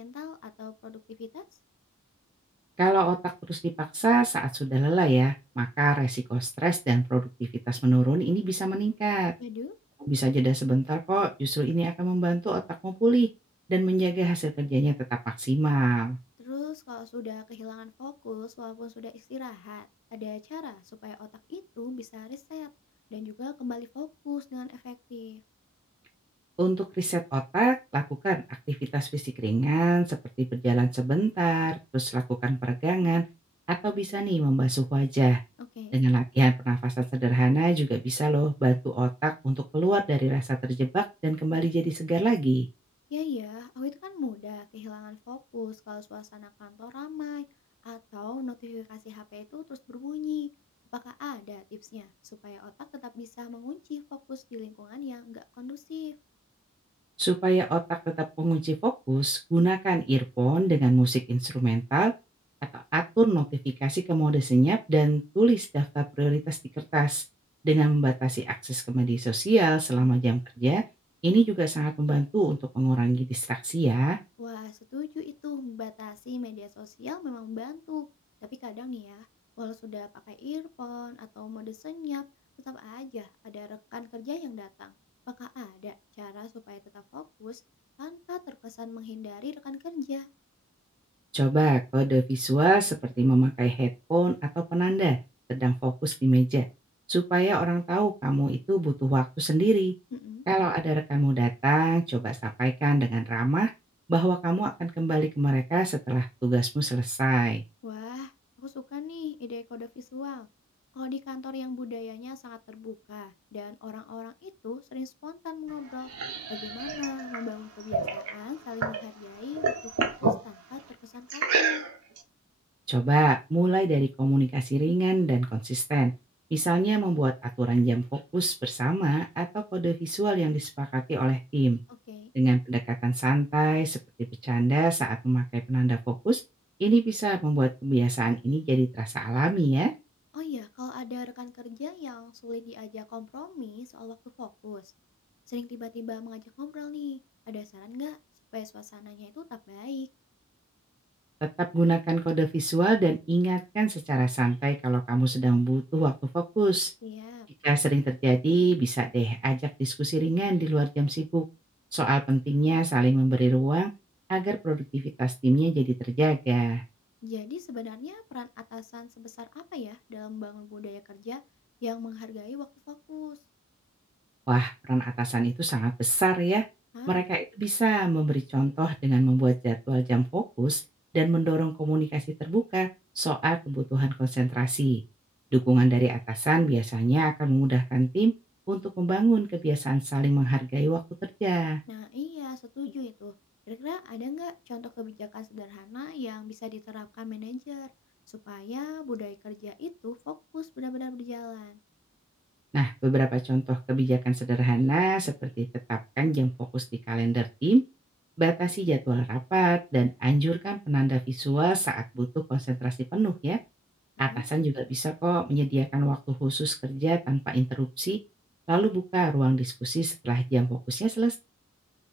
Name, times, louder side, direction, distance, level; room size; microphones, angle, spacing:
voice 1, 0.0-1.4 9.4-9.7 16.4-22.7 23.1-25.4 35.6-36.0 43.1-47.5 47.8-50.5 50.9-52.1 52.4-54.0 54.3-56.2 70.0-70.2 74.4-78.1 78.6-79.3 79.6-82.2 82.7-84.9 85.3-87.6 88.0-90.3 100.1-100.4 107.8-108.3 108.6-110.5 110.9-116.1 116.5-121.9 132.1-132.3 140.3-144.9 145.5-147.2 147.5-148.2 148.5-150.1 157.0-157.5 167.2-171.4 171.8-173.4 176.9-177.3 191.9-193.3 193.7-197.9 198.5-201.8 214.2-214.4, left 6 dB, 60° left, 0.4 m, -39 dB
voice 2, 2.8-3.2 3.5-9.3 10.0-13.3 13.7-14.9 15.3-16.2 26.6-28.4 28.7-33.3 33.7-35.4 35.9-42.7 57.2-62.1 62.7-63.5 63.8-67.2 67.6-70.8 71.2-74.2 91.3-95.2 95.5-96.7 97.1-99.9 100.5-103.7 104.1-107.6 122.9-126.1 126.5-131.8 132.3-134.0 134.4-136.4 136.8-139.9 151.6-156.9 157.6-161.4 161.9-163.9 164.3-166.8 174.5-176.7 177.1-180.8 181.1-182.9 183.1-185.0 185.5-188.3 188.7-191.0 191.4-191.8 202.7-207.8 208.4-213.6 214.2-218.2 218.7-221.3, right 2 dB, 20° right, 0.3 m, -25 dB
sound 1, 115.7-119.1 119.4-120.4 121.3-122.2, right 4 dB, 90° right, 0.8 m, -29 dB
3.0 x 3.0 x 4.0 m
head